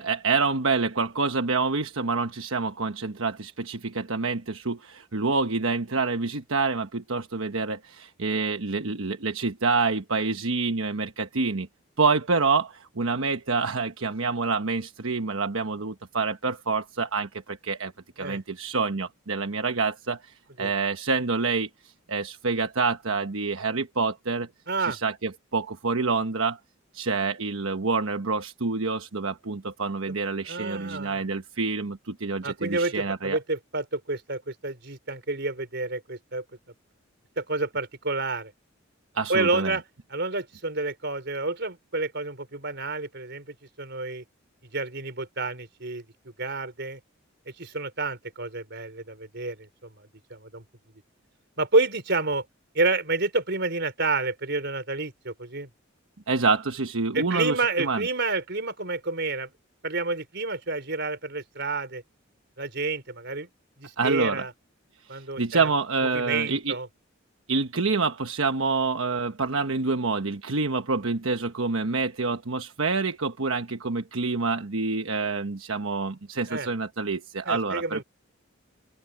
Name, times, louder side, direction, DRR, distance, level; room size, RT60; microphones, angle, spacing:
voice 1, 0.0-11.7 12.0-21.7 22.1-24.5 24.8-26.6 26.9-33.4 39.1-39.7 56.3-58.1 64.0-64.4 65.0-66.8 67.5-78.0, right 4 dB, 80° right, 1.1 m, -27 dB
voice 2, 24.7-25.0 30.1-30.2 30.5-31.2 32.4-36.4 37.4-38.5 39.3-39.8 40.1-43.5 43.8-44.2 44.7-46.0 46.4-47.0 47.6-50.6 51.6-52.5 52.7-55.7 57.1-59.5 59.8-62.0 62.6-63.5 63.8-64.5 65.1-65.7 66.1-66.9 76.5-76.7 77.4-78.0, right 3 dB, 55° right, 4.4 m, -29 dB
open air
head